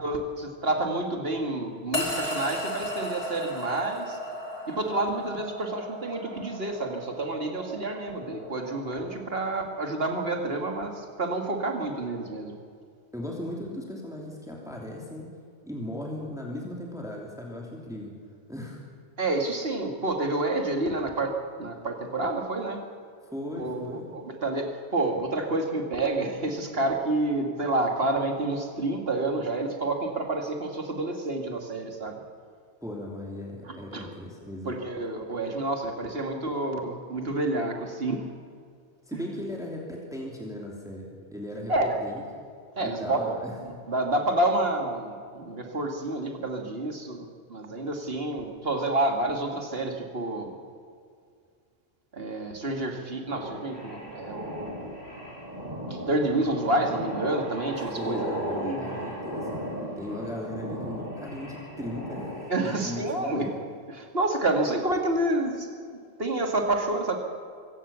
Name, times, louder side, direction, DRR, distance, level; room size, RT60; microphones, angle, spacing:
voice 1, 0.0-4.2 4.7-12.6 19.2-21.3 21.6-22.8 23.6-32.2 33.6-34.1 34.7-38.3 41.7-41.9 42.8-43.2 43.6-50.5 52.1-54.9 55.9-59.0 62.5-63.5 63.9-67.2, right 2 dB, 55° right, 3 dB, 2.6 m, -29 dB
sound 1, 1.9-12.3, left 1 dB, 80° left, 4.2 m, -37 dB
voice 2, 13.1-15.3 15.6-18.2 18.5-18.8 23.3-24.1 32.8-34.8 39.1-42.2 42.8-43.5 58.0-63.6, left 1 dB, 5° right, -2 dB, 3.0 m, -37 dB
sound 2, 53.3-63.2, equal, 40° right, 6.9 m, -36 dB
24.5 x 16.5 x 7.1 m, 2.2 s
omnidirectional pair, 1.2 m